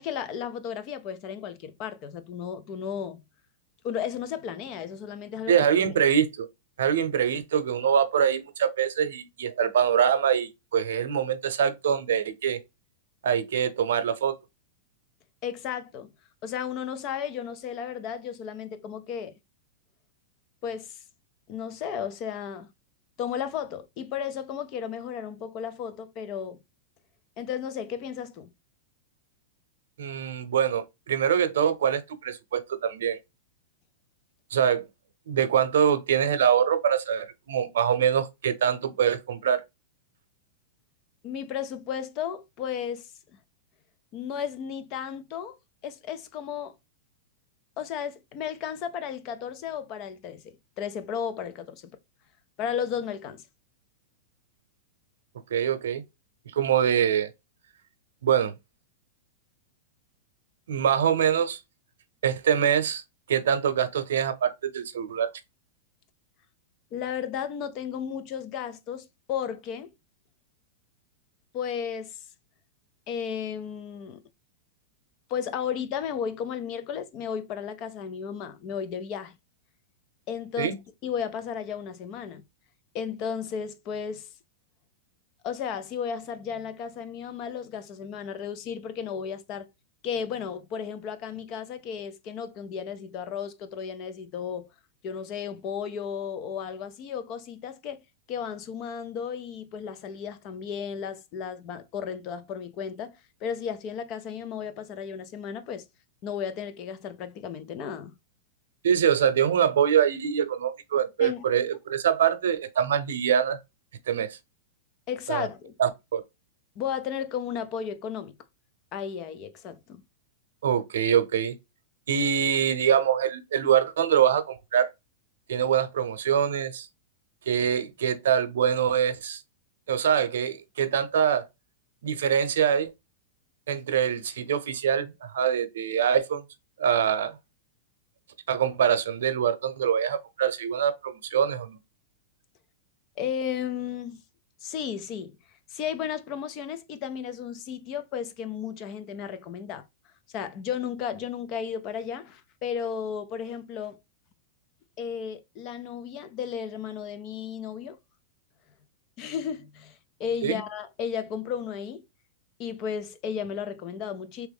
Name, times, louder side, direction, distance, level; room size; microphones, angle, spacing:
voice 1, 0.0-3.2 3.8-5.5 15.4-16.1 16.4-19.3 20.6-21.0 21.5-22.7 23.2-26.6 27.4-28.5 41.2-43.1 44.1-45.6 45.8-46.7 47.8-50.4 50.8-51.9 52.6-53.4 66.9-69.9 71.5-72.2 73.1-74.2 75.3-79.4 80.3-80.7 81.0-82.4 82.9-84.3 85.4-89.7 90.0-94.7 95.0-98.0 98.3-105.8 106.2-108.2 111.2-111.4 115.1-115.7 116.8-118.3 118.9-120.0 143.2-144.2 144.6-145.3 145.7-149.9 150.3-154.0 155.0-158.0 159.2-162.0 162.6-164.5, left 8 dB, 35° left, 0.5 m, -34 dB
voice 2, 5.5-6.5 6.8-12.6 13.2-14.4 30.0-33.2 34.5-34.8 35.3-39.6 55.5-56.0 56.5-57.3 58.2-58.5 60.7-61.6 62.2-63.0 63.3-65.3 80.6-80.7 108.8-113.6 114.1-114.4 115.3-115.5 115.8-116.2 120.6-121.5 122.1-124.9 125.5-126.9 127.5-129.4 129.9-131.5 132.0-132.9 133.7-136.4 136.8-137.4 138.5-141.8 160.4-160.6, right 8 dB, 90° right, 0.7 m, -24 dB
3.3 x 3.0 x 3.5 m
supercardioid pair, 160°, 0 cm